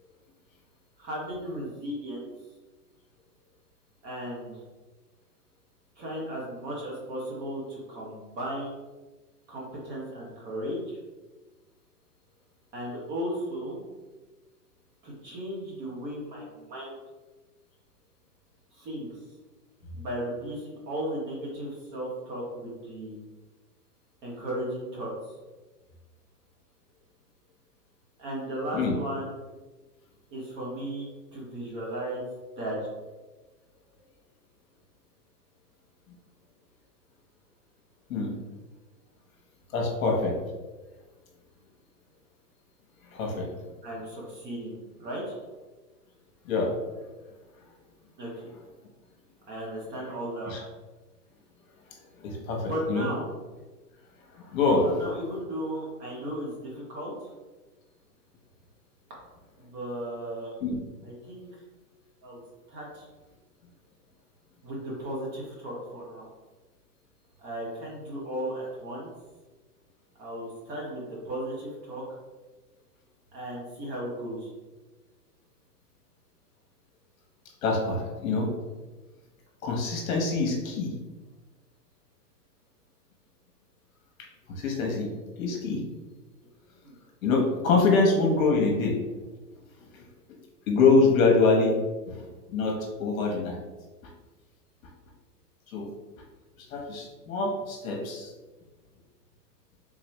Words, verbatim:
having resilience and trying as much as possible to combine competence and courage, and also to change the way my mind thinks by replacing all the negative self talk with the encouraging thoughts. And the last Hmm. one is for me to visualize that That's perfect. Perfect. I'm succeeding, right? Yeah. Okay, I understand all that one. It's But perfect. You know. now, Go but now, on. even though I know it's difficult, but I think I'll start with the positive thought for now. I can't do all at once. I'll start with the positive talk and see how it goes. That's perfect. You know, consistency is key. Consistency is key. You know, confidence won't grow in a day. It grows gradually, not over the night. So start with small steps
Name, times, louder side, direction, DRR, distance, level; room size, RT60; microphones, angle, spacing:
voice 1, 1.0-2.3 4.0-4.6 6.0-8.8 9.5-11.0 12.7-13.9 15.0-17.0 18.7-19.2 19.9-23.2 24.2-25.4 28.2-29.4 30.3-31.1 31.3-32.2 32.6-32.8 43.8-45.4 48.2-48.5 49.5-50.6 52.6-53.2 54.8-57.3 59.6-60.5 61.0-61.5 62.2-62.4 62.7-63.1 64.6-66.2 67.4-69.1 70.2-72.0 73.3-74.5 86.8-87.0, right 1 dB, 20° right, -4 dB, 0.7 m, -35 dB
voice 2, 39.7-40.3 43.1-43.5 46.4-46.7 50.5-50.6 52.2-53.1 54.3-54.8 60.6-60.8 77.6-78.5 79.6-80.9 84.5-85.1 85.4-85.8 87.2-88.9 89.9-90.0 90.7-91.8 92.1-93.6 94.0-94.1 95.7-95.9 96.6-98.3, left 3 dB, 55° left, 0 dB, 1.2 m, -25 dB
3.6 x 3.0 x 3.1 m, 1.2 s
hypercardioid pair, 125°, 49 cm